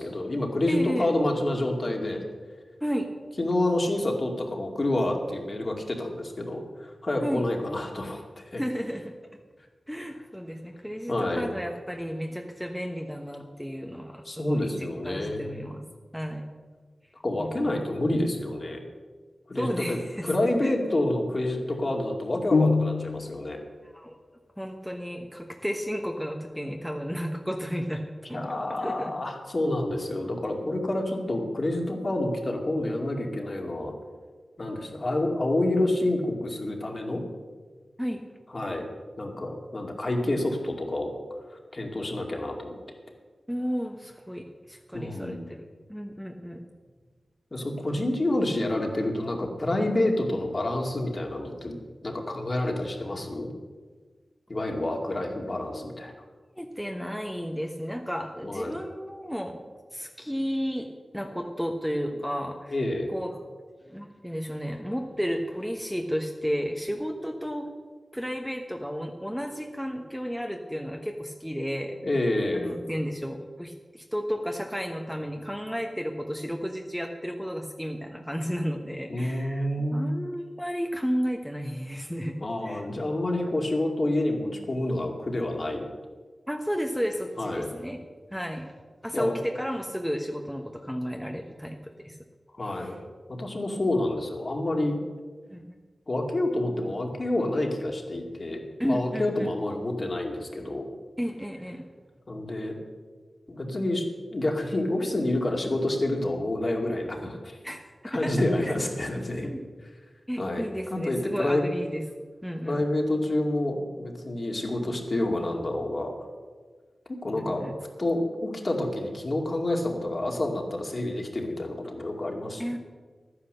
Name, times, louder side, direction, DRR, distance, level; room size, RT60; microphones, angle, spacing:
voice 1, 0.0-2.2 3.4-8.6 11.1-11.5 14.2-15.6 17.2-18.8 19.5-20.0 20.2-23.6 28.3-33.9 34.6-37.2 38.5-38.9 39.2-41.1 41.7-42.7 44.9-45.5 47.5-51.7 52.0-53.5 54.5-56.1 58.4-58.7 62.7-63.1 72.0-72.7 79.1-80.2 82.4-85.8 87.4-87.7 89.1-89.3 92.5-93.0 93.3-95.0 96.1-100.9 102.3-102.8 103.5-104.0 104.3-107.6 108.0-109.5 110.4-111.7 112.6-116.1 117.2-117.6 118.0-122.8, left 1 dB, 45° left, 1 dB, 2.3 m, -28 dB
voice 2, 0.7-1.1 2.8-3.1 7.2-7.4 8.6-9.1 9.9-14.7 15.0-15.8 16.1-16.4 17.4-17.8 19.5-20.3 20.6-20.7 23.8-24.2 24.6-28.5 28.8-29.1 38.0-38.2 43.5-46.6 56.6-59.6 59.9-60.9 61.1-62.7 63.1-63.4 63.8-67.7 68.1-72.0 72.5-82.4 82.6-82.9 86.5-88.0 88.3-88.7 89.0-92.2 92.6-92.9 95.5-95.6 98.8-99.5 101.2-101.8 107.6-108.3 108.7-108.8 109.4-109.6 110.3-112.0 112.4-112.8 117.3-117.7 122.6-122.8, equal, ahead, 2 dB, 1.1 m, -33 dB
sound 1, 22.5-23.5, left 4 dB, 75° left, 0.6 m, -24 dB
13.0 x 9.9 x 6.7 m, 1.4 s
wide cardioid pair, 85°, 0 cm